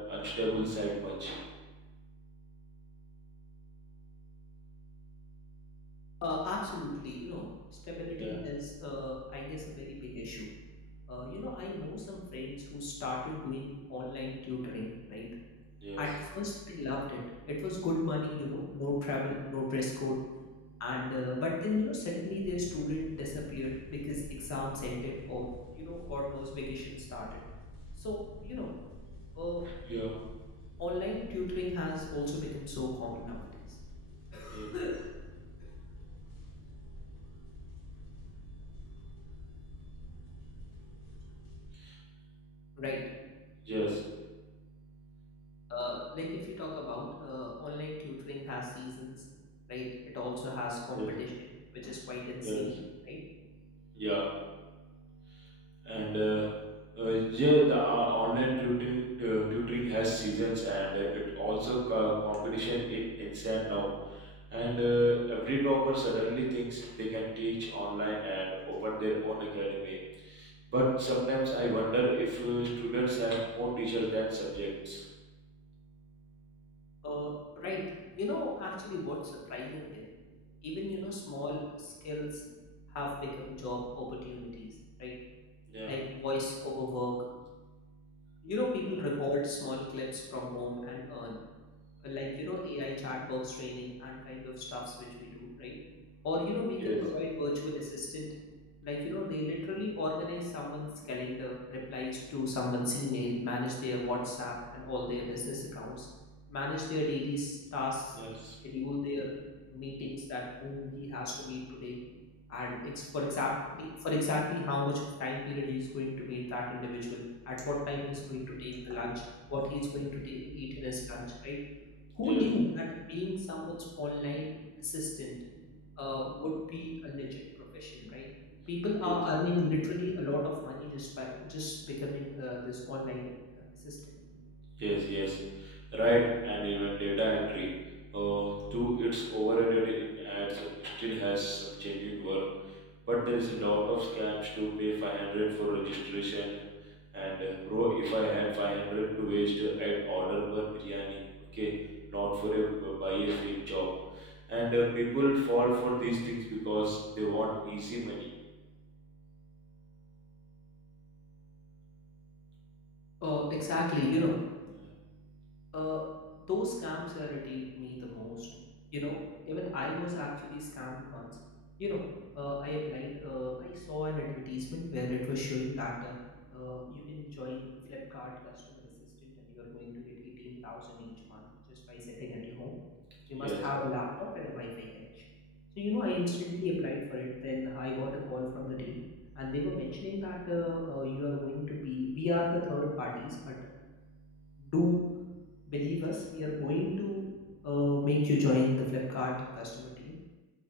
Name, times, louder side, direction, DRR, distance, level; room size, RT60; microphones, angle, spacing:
voice 1, 0.1-1.4 8.2-8.4 15.8-16.0 20.6-20.8 29.6-30.2 34.5-34.7 41.7-42.0 43.6-44.0 50.9-51.1 52.4-52.8 53.9-54.3 55.2-55.5 55.8-56.5 57.0-75.1 85.7-85.9 96.8-97.0 108.2-108.6 122.2-122.4 129.0-129.2 133.6-134.4 134.7-142.8 143.1-151.2 151.5-158.3 164.8-164.9 168.5-168.6 171.4-171.5 183.4-183.6, right 1 dB, 30° right, -4 dB, 0.6 m, -32 dB
voice 2, 6.2-7.5 7.8-10.5 11.1-15.3 16.0-17.2 17.5-20.2 20.8-25.5 25.7-27.4 28.0-28.7 29.3-29.6 30.8-33.4 34.3-35.1 35.6-35.7 42.8-43.0 45.7-49.2 49.7-51.3 51.7-52.7 53.0-53.2 77.0-77.8 78.1-80.1 80.6-82.4 82.9-85.1 85.8-87.2 88.4-91.4 92.0-95.7 96.2-98.3 98.8-106.1 106.5-108.2 108.6-109.3 109.7-112.0 112.5-119.2 119.5-121.6 122.2-124.5 124.8-125.4 126.0-127.4 127.7-128.3 128.7-133.3 133.8-134.2 163.2-164.3 165.7-166.0 166.5-168.5 168.9-169.2 169.5-171.3 171.8-172.0 172.3-176.2 176.5-178.8 179.2-182.7 183.3-185.2 185.8-189.0 189.4-193.7 194.6-195.0 195.7-197.2 197.6-200.1, left 2 dB, 50° left, -2 dB, 0.7 m, -35 dB
sound 1, 22.4-41.7, left 1 dB, 85° left, 1.0 m, -48 dB
2.5 x 2.5 x 3.4 m, 1.2 s
cardioid pair, 150°, 36 cm